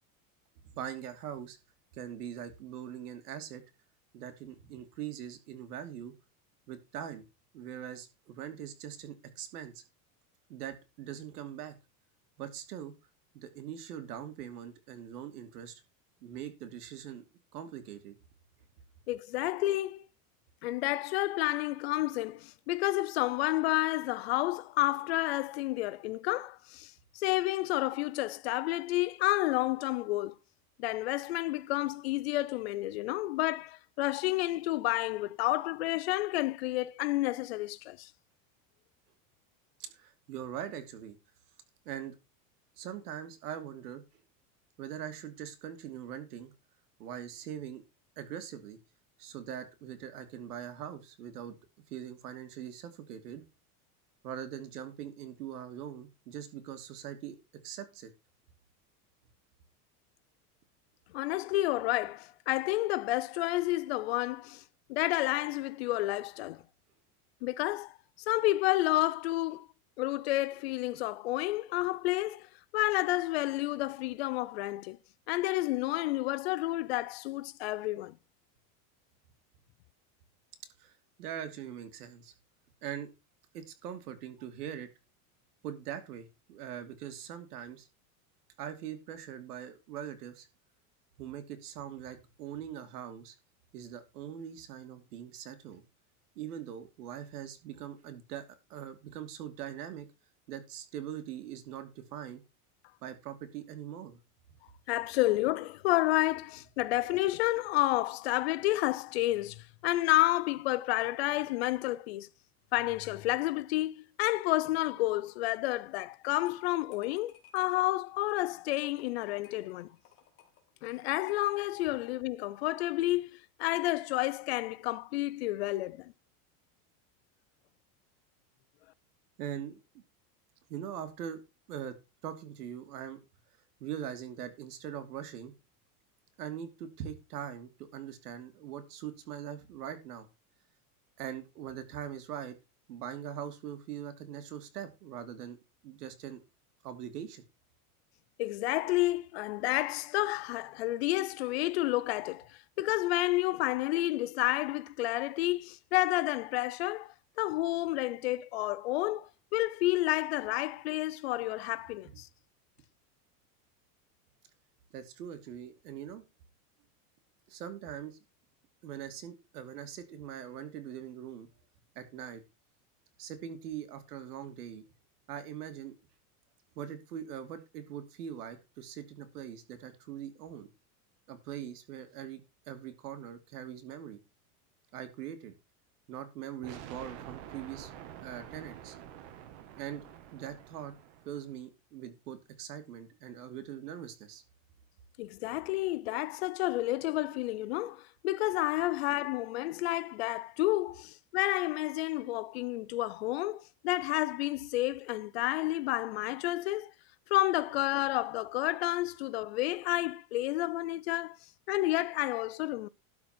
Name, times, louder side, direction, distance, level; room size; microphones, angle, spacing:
voice 1, 0.7-1.6 1.9-3.6 4.1-6.1 6.7-7.2 7.5-9.8 10.5-11.7 12.4-12.9 13.3-15.8 16.2-17.2 17.5-18.2 39.8-41.2 41.8-42.2 42.8-44.0 44.8-46.5 47.0-47.8 48.2-48.8 49.2-51.6 51.9-53.4 54.2-57.4 57.6-58.1 80.8-80.9 81.2-82.3 82.8-83.1 83.5-84.9 85.6-87.9 88.6-90.5 91.2-93.3 93.7-95.9 96.4-100.1 100.5-102.4 103.0-104.2 129.4-130.0 130.7-131.4 131.7-131.9 132.2-133.2 133.8-135.5 136.4-140.3 141.2-142.5 142.9-145.6 145.8-146.4 146.8-147.4 164.9-166.2 167.5-168.2 168.8-171.5 171.9-172.4 173.2-174.8 175.3-176.0 176.8-180.7 181.3-182.4 182.7-184.2 184.9-185.5 186.1-187.9 188.2-189.0 189.7-190.0 190.3-190.9 191.2-194.4, right 10 dB, 90° right, 2.9 m, -42 dB
voice 2, 19.1-20.0 20.6-30.3 30.8-38.1 61.1-64.6 64.9-66.6 67.4-67.9 68.3-69.7 70.0-75.0 75.3-78.1 104.9-112.3 112.7-119.9 120.8-123.3 123.6-126.1 148.4-162.3 195.2-206.9 207.3-211.4 211.7-212.9, left 18 dB, 45° left, 0.5 m, -30 dB
sound 1, 116.2-121.8, left 10 dB, 30° left, 2.2 m, -62 dB
sound 2, 186.6-191.5, right 10 dB, 45° right, 1.4 m, -48 dB
12.0 x 4.9 x 6.1 m
supercardioid pair, 180°, 45 cm